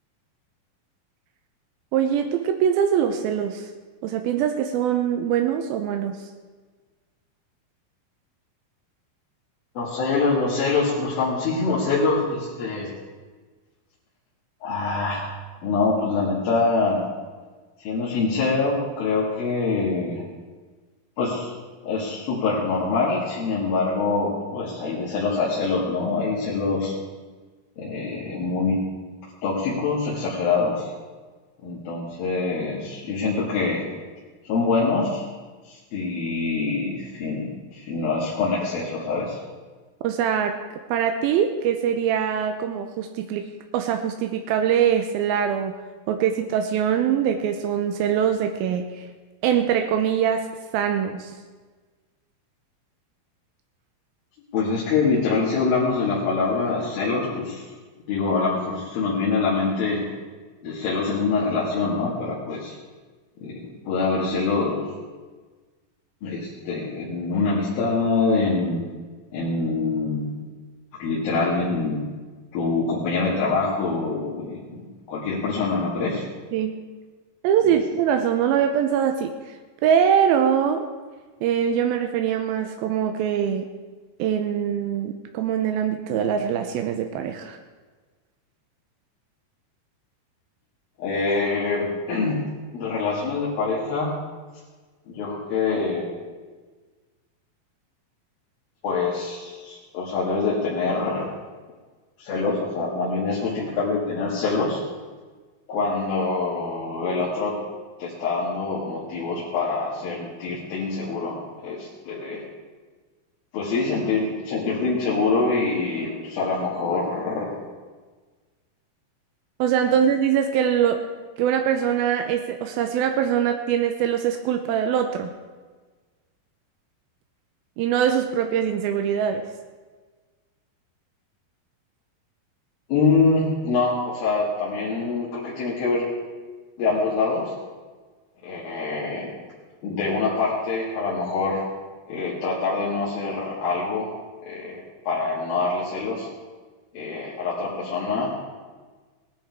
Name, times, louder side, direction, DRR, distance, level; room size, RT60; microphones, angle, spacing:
voice 1, 1.9-3.7 4.0-6.3 40.0-40.6 40.9-43.5 43.7-45.8 46.1-49.1 49.4-50.5 50.7-51.4 76.5-76.7 77.4-79.6 79.8-80.9 81.4-83.7 84.2-87.6 119.6-121.1 121.4-125.3 127.8-129.5, right 8 dB, 90° right, 5 dB, 2.6 m, -23 dB
voice 2, 9.8-12.9 14.6-15.2 15.6-17.1 17.8-20.2 21.2-21.5 21.8-26.9 27.8-28.8 29.4-30.9 31.6-33.8 34.4-35.3 35.7-39.4 54.5-57.7 58.1-60.0 60.6-62.8 63.4-64.9 66.2-68.9 69.3-70.3 71.0-72.0 72.5-76.2 77.6-77.7 91.0-92.4 92.7-94.2 95.1-96.1 98.8-101.3 102.2-104.8 105.7-107.6 108.0-112.4 113.5-117.7 132.9-136.1 136.8-137.5 138.4-139.4 139.8-141.6 142.1-144.1 144.4-146.3 146.9-148.4, left 4 dB, 75° left, -6 dB, 3.8 m, -25 dB
19.0 x 10.5 x 4.7 m, 1.4 s
omnidirectional pair, 4.2 m